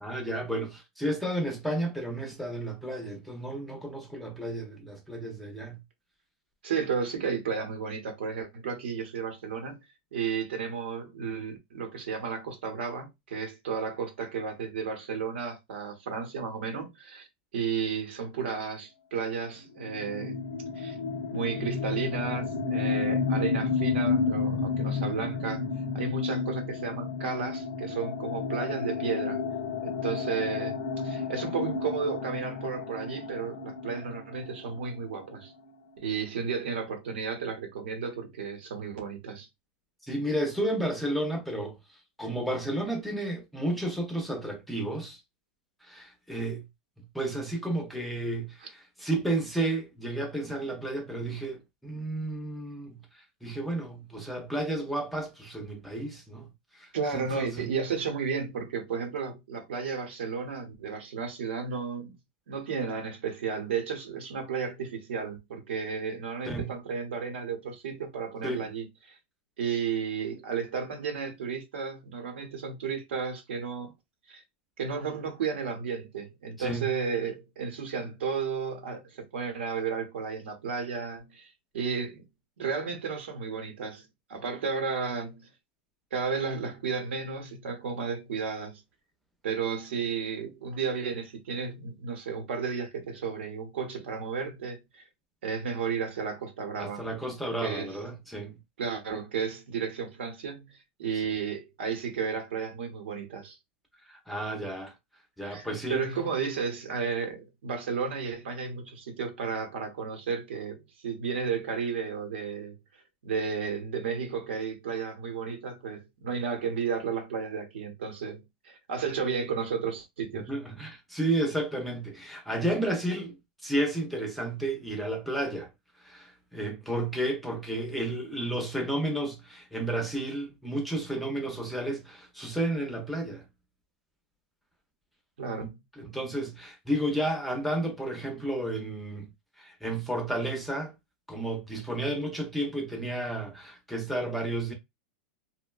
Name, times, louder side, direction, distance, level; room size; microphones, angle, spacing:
voice 1, 0.0-5.8 40.0-41.8 42.2-45.2 45.8-46.6 47.0-56.5 56.7-57.7 66.4-66.7 68.4-68.7 76.6-76.9 96.8-98.6 104.1-104.9 105.4-106.1 120.3-125.7 126.0-133.4 136.0-139.3 139.6-140.9 141.3-144.7, right 1 dB, ahead, 0.4 m, -32 dB
voice 2, 6.6-9.8 10.1-17.3 17.5-20.4 20.8-21.0 21.3-25.6 25.9-29.4 29.8-35.5 36.0-39.5 56.9-62.1 62.5-69.2 69.6-73.9 74.3-74.4 74.8-82.2 82.6-85.5 86.1-88.8 89.4-95.0 95.4-97.0 97.6-98.0 98.8-103.6 105.4-112.8 113.2-120.5 135.4-135.8, right 6 dB, 85° right, 0.9 m, -33 dB
sound 1, 19.8-35.4, left 4 dB, 65° left, 0.5 m, -31 dB
2.8 x 2.1 x 2.2 m
supercardioid pair, 160°, 6 cm